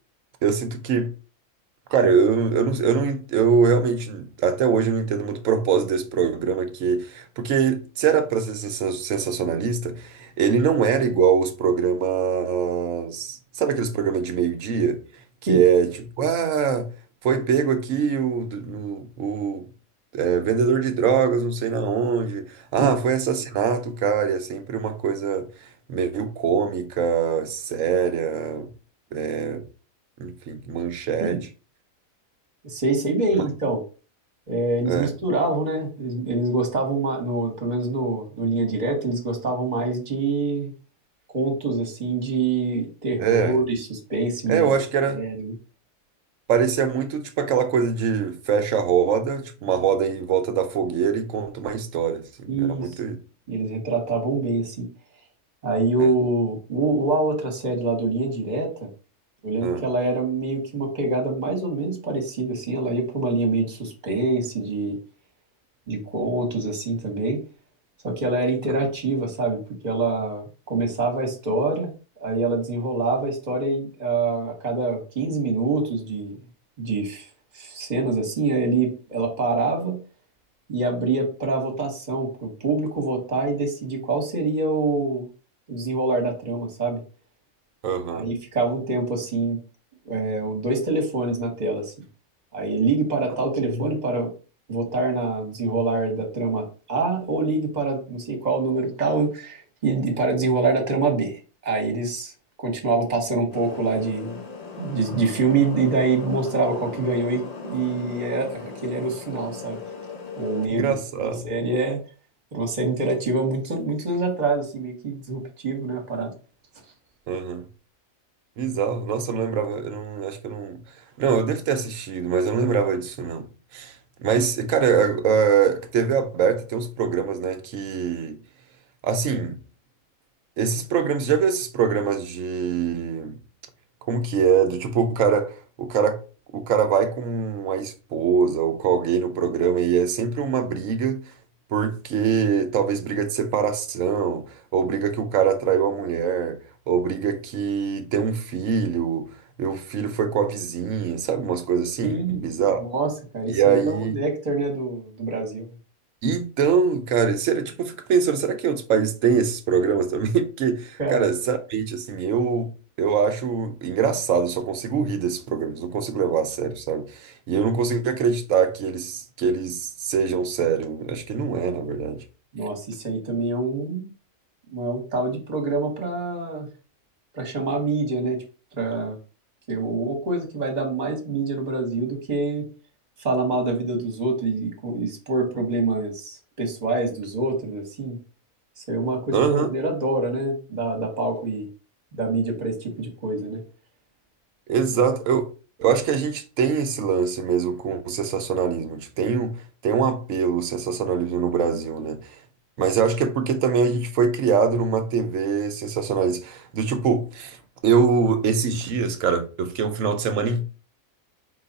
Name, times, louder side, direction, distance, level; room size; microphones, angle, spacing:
voice 1, 0.4-1.1 1.9-15.0 15.5-15.9 16.2-16.9 17.2-19.6 20.1-28.7 29.1-29.7 30.2-31.4 33.3-33.4 34.9-35.1 43.2-43.6 44.5-45.2 46.5-53.2 56.0-56.1 59.6-59.8 87.8-88.3 93.6-93.8 110.7-111.5 117.3-117.6 118.6-120.8 121.2-123.5 123.7-128.4 129.0-129.6 130.6-133.4 134.1-136.2 136.5-141.2 141.7-144.5 144.7-146.6 146.9-149.3 149.6-152.8 153.5-154.2 156.2-162.7 163.0-172.2 189.3-189.7 194.7-195.5 195.8-199.6 199.8-202.4 202.8-207.6 207.8-210.6, right 6 dB, 70° right, 1.0 m, -23 dB
voice 2, 32.6-33.8 34.5-40.7 41.3-44.7 45.1-45.5 52.5-52.9 53.5-54.9 55.6-58.9 59.4-65.0 65.9-67.4 68.0-71.9 72.2-76.4 76.8-77.3 77.5-80.0 80.7-85.3 85.7-87.0 88.1-89.6 90.0-91.9 92.5-94.3 94.7-102.3 102.6-104.4 104.8-109.8 110.4-111.0 111.4-112.0 112.5-116.3 152.0-152.4 152.8-155.7 161.0-161.2 172.5-174.1 174.7-176.7 177.3-178.4 178.7-179.2 179.7-182.7 183.2-188.2 188.8-191.7 192.1-193.6, right 3 dB, 35° right, 1.2 m, -25 dB
sound 1, 103.5-110.7, left 5 dB, 55° left, 0.4 m, -37 dB
4.7 x 2.3 x 3.9 m
omnidirectional pair, 1.4 m